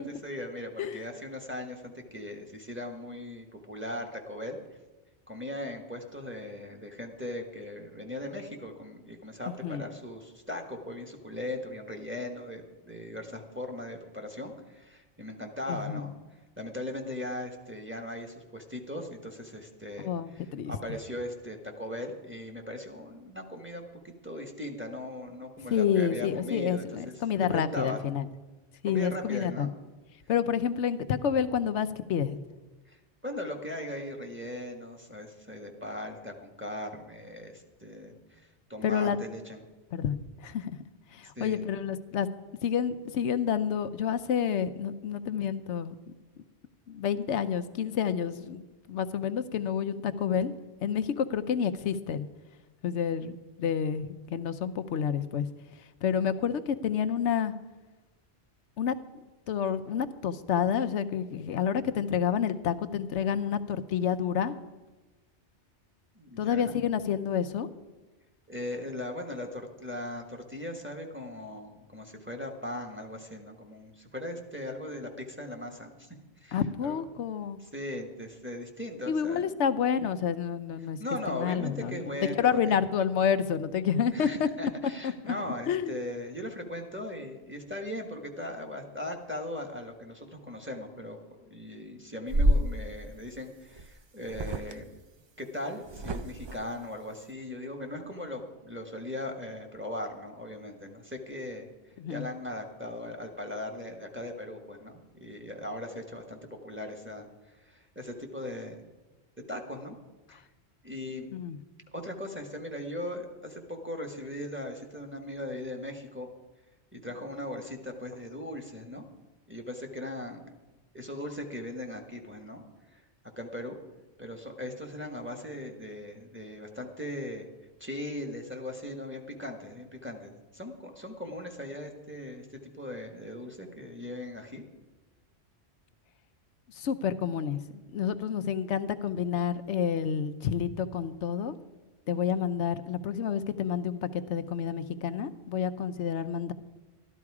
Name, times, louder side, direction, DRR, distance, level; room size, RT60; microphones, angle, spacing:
voice 1, 0.2-4.6 5.3-16.1 16.6-27.2 27.5-28.0 28.8-29.7 32.9-39.6 41.4-41.6 66.1-66.7 68.5-77.0 77.6-79.5 81.0-82.7 84.1-94.9 95.4-101.7 102.1-108.8 109.4-110.0 110.3-110.4 110.8-111.3 111.9-116.3 116.9-119.0 119.5-120.4 120.9-122.6 122.9-123.0 123.4-123.8 124.2-127.5 127.8-134.6, left 1 dB, 10° right, 3 dB, 1.4 m, -39 dB
voice 2, 9.5-9.8 15.7-16.0 20.0-20.7 25.7-28.3 28.8-29.7 30.3-32.4 38.8-39.2 39.9-40.7 41.1-42.3 42.6-45.9 46.9-48.6 48.9-50.5 50.8-52.3 52.8-55.5 56.0-57.5 58.8-64.5 66.4-67.7 76.5-77.6 79.1-81.0 81.3-82.0 82.4-84.5 85.0-85.4 85.7-85.9 102.0-102.2 111.3-111.6 136.7-137.6 137.9-141.6 142.1-146.5, left 8 dB, 90° left, 10 dB, 1.0 m, -29 dB
sound 1, 92.3-92.7 93.8-93.9 94.2-94.7 95.9-96.6, right 1 dB, 40° right, 0.4 m, -27 dB
13.0 x 12.0 x 4.8 m, 1.2 s
omnidirectional pair, 1.2 m